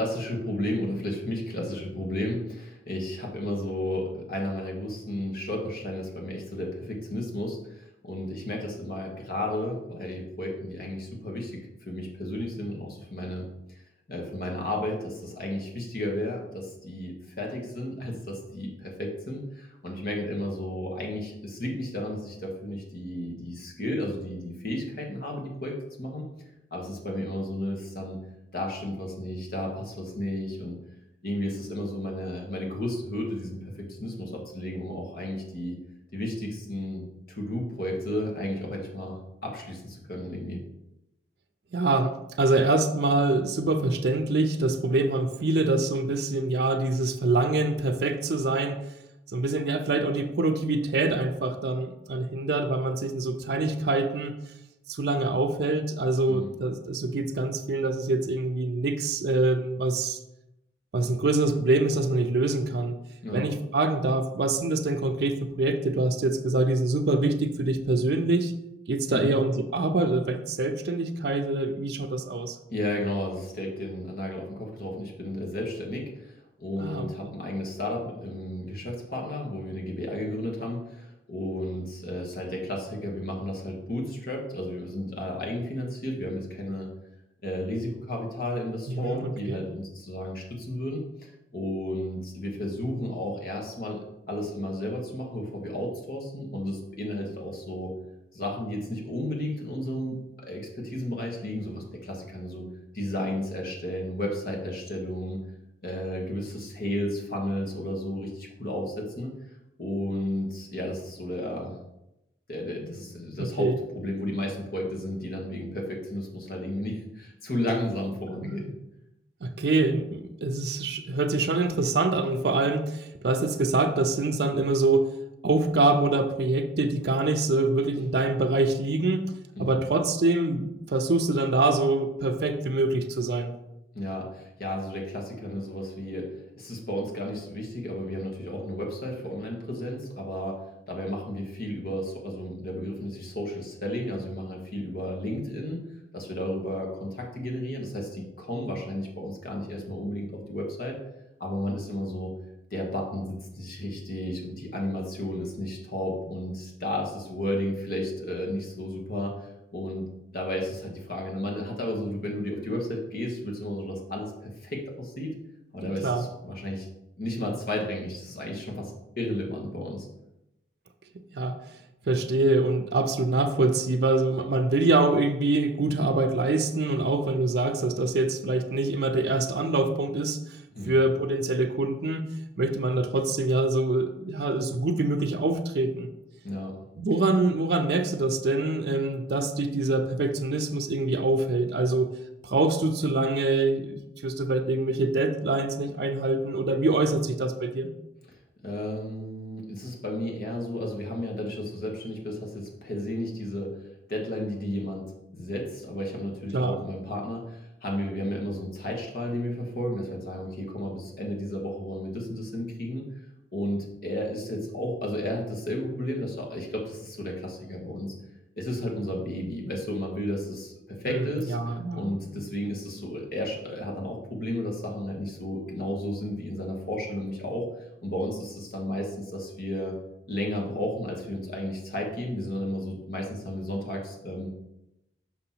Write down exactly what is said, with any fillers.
Klassische Problem oder vielleicht für mich klassische Problem. Ich habe immer so einer meiner größten Stolpersteine ist bei mir echt so der Perfektionismus. Und ich merke das immer gerade bei Projekten, die eigentlich super wichtig für mich persönlich sind und auch so für meine, äh, für meine Arbeit, dass das eigentlich wichtiger wäre, dass die fertig sind, als dass die perfekt sind. Und ich merke halt immer so, eigentlich, es liegt nicht daran, dass ich dafür nicht die, die Skill, also die, die Fähigkeiten habe, die Projekte zu machen. Aber es ist bei mir immer so, ne, es ist dann, da stimmt was nicht, da passt was nicht. Und irgendwie ist es immer so meine, meine größte Hürde, diesen Perfektionismus abzulegen, um auch eigentlich die, die wichtigsten To-Do-Projekte eigentlich auch endlich mal abschließen zu können irgendwie. Ja, also erstmal super verständlich. Das Problem haben viele, dass so ein bisschen, ja, dieses Verlangen, perfekt zu sein, so ein bisschen, ja, vielleicht auch die Produktivität einfach dann dann hindert, weil man sich in so Kleinigkeiten zu lange aufhält. Also, Mhm. das das so geht's ganz vielen. Das ist jetzt irgendwie nix, ähm, was was ein größeres Problem ist, das man nicht lösen kann. Wenn ich Ja. fragen darf, was sind das denn konkret für Projekte? Du hast jetzt gesagt, die sind super wichtig für dich persönlich. Geht's da eher Mhm. um die Arbeit oder vielleicht Selbstständigkeit oder wie schaut das aus? Ja, genau, also, das ist direkt den Nagel auf den Kopf getroffen. Ich bin, äh, selbstständig Ah, und habe okay. ein eigenes Startup mit 'nem Geschäftspartner, wo wir 'ne GbR gegründet haben. Und, äh, ist halt der Klassiker, wir machen das halt bootstrapped, also, wir sind, äh, eigenfinanziert. Wir haben jetzt keine, äh, Mhm, Risikokapitalinvestoren, die okay. halt uns sozusagen stützen würden. Und wir versuchen auch erstmal alles immer selber zu machen, bevor wir outsourcen. Und das beinhaltet auch so Sachen, die jetzt nicht unbedingt in unserem Expertisenbereich liegen, so was der Klassiker, ne, so Designs erstellen, Website-Erstellung, äh, gewisse Sales-Funnels oder so richtig cool aufsetzen. Und ja, das ist so der der der das ist das Okay. Hauptproblem, wo die meisten Projekte sind, die dann wegen Perfektionismus halt irgendwie zu langsam vorangehen. Okay, es ist sch hört sich schon interessant an und vor allem, du hast jetzt gesagt, das sind dann immer so Aufgaben oder Projekte, die gar nicht so wirklich in deinem Bereich liegen, aber Mhm. trotzdem versuchst du dann da so perfekt wie möglich zu sein. Ja, ja, so der Klassiker, ne, so wie es ist bei uns gar nicht so wichtig, aber wir haben natürlich auch 'ne Website für Onlinepräsenz, aber dabei machen wir viel über so also, der Begriff nennt sich Social Selling, also, wir machen halt viel über LinkedIn, dass wir darüber Kontakte generieren. Das heißt, die kommen wahrscheinlich bei uns gar nicht erst mal unbedingt auf die Website, aber man ist immer so, der Button sitzt nicht richtig und die Animation ist nicht top und da ist das Wording vielleicht, äh, nicht so super. Und dabei ist es halt die Frage, ne, man hat aber so du wenn du dir auf die Website gehst, willst du immer so, dass alles perfekt aussieht, aber dabei ist es Klar. wahrscheinlich nicht mal zweitrangig. Das ist eigentlich schon fast irrelevant bei uns. Okay, ja, verstehe und absolut nachvollziehbar. Also, ma man will ja auch irgendwie gute Arbeit leisten und auch wenn du sagst, dass das jetzt vielleicht nicht immer der erste Anlaufpunkt ist Mhm. für potenzielle Kunden, möchte man da trotzdem ja so ja, so gut wie möglich auftreten. Ja. Woran woran merkst du das denn, ähm, dass dich dieser Perfektionismus irgendwie aufhält? Also, brauchst du zu lange? Tust du vielleicht irgendwelche Deadlines nicht einhalten oder wie äußert sich das bei dir? Ähm, es ist bei mir eher so also, wir haben ja dadurch, dass du selbstständig bist, hast du jetzt per se nicht diese Deadline, die dir jemand setzt, aber ich habe natürlich auch Klar. mit meinem Partner haben wir wir haben ja immer so 'n Zeitstrahl, den wir verfolgen, dass wir halt sagen: „Okay, komm mal, bis Ende dieser Woche wollen wir das und das hinkriegen.“ Und er ist jetzt auch also, er hat dasselbe Problem, dass er ich glaube, das ist so der Klassiker bei uns. Es ist halt unser Baby, weißt du, man will, dass es perfekt Mhm, ist ja, ja. und deswegen ist es so er sch er hat dann auch Probleme, dass Sachen halt nicht so genau so sind wie in seiner Vorstellung, ich auch. Und bei uns ist es dann meistens, dass wir länger brauchen, als wir uns eigentlich Zeit geben. Wir sind dann immer so meistens haben wir sonntags, ähm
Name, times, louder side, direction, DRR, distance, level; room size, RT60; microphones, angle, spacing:
voice 1, 0.0-11.6 11.9-13.5 14.1-26.2 26.7-28.2 28.5-30.8 31.2-35.8 36.1-40.6 56.3-56.5 63.2-63.5 69.1-69.3 72.7-86.9 87.4-94.0 94.3-97.9 98.3-100.2 100.4-102.6 102.9-105.4 105.8-109.3 109.8-111.7 112.5-118.7 129.6-129.8 133.9-145.8 146.1-150.9 151.4-152.3 152.7-159.4 159.7-160.1 160.3-165.3 165.7-166.9 167.2-170.1 180.7-181.0 186.4-186.7 198.6-203.8 204.1-213.0 213.5-218.1 218.6-227.6 228.0-230.0 230.3-234.5, left 1 dB, 55° left, 0 dB, 1.3 m, -33 dB
voice 2, 41.7-48.8 49.3-54.4 54.9-60.2 60.9-63.0 63.3-68.5 68.9-72.5 76.8-77.3 88.9-89.2 89.5-89.6 113.4-113.8 118.4-118.6 119.4-125.1 125.4-129.2 129.6-133.5 165.8-166.3 171.3-171.6 172.1-180.4 180.9-182.2 182.6-186.1 187.0-192.1 192.4-197.9 206.5-206.8 221.5-222.1, right 2 dB, 65° right, 8 dB, 0.5 m, -25 dB
6.1 x 2.9 x 5.6 m, 0.88 s
head